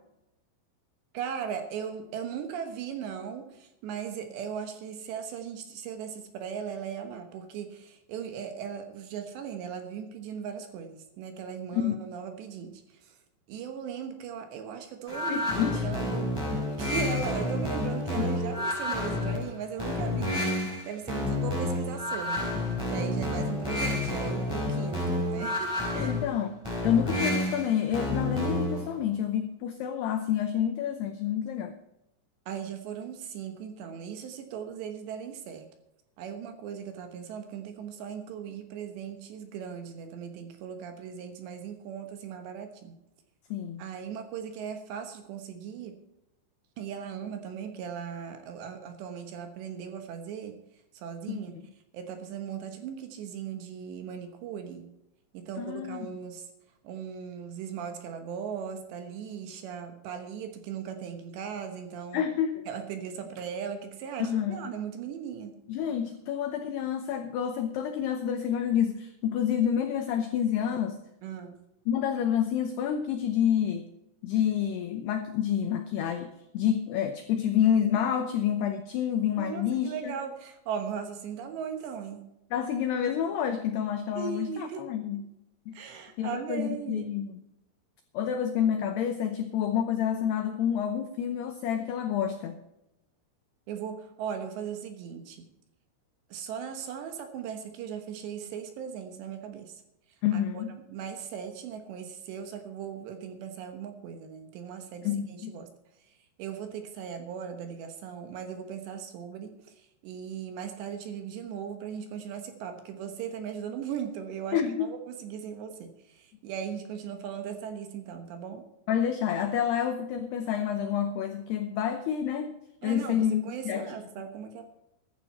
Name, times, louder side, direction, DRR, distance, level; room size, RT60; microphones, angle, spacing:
voice 1, 1.1-13.2 13.5-16.3 16.8-26.2 32.5-35.7 36.2-43.0 43.8-46.0 46.8-50.6 50.9-51.6 51.9-54.9 55.3-56.5 56.8-62.2 62.7-65.5 71.2-71.6 79.4-82.2 84.2-84.9 85.7-87.1 93.7-95.5 96.3-99.8 100.3-100.6 100.9-105.7 106.0-118.7 122.8-124.6, right 7 dB, 70° right, 6 dB, 3.1 m, -38 dB
sound 1, 15.1-28.9, left 1 dB, 5° right, 4.4 m, -30 dB
voice 2, 15.3-15.9 18.2-18.3 26.0-26.6 26.8-31.7 43.5-43.8 51.3-51.4 55.6-56.1 62.1-62.6 64.2-64.6 65.7-71.0 71.9-73.8 74.2-80.2 82.5-85.2 85.7-87.4 88.1-92.6 100.2-100.7 105.0-105.5 114.5-114.9 118.9-122.6 122.8-123.9, left 9 dB, 80° left, 7 dB, 2.3 m, -28 dB
14.5 x 12.0 x 4.2 m, 0.87 s
omnidirectional pair, 5.9 m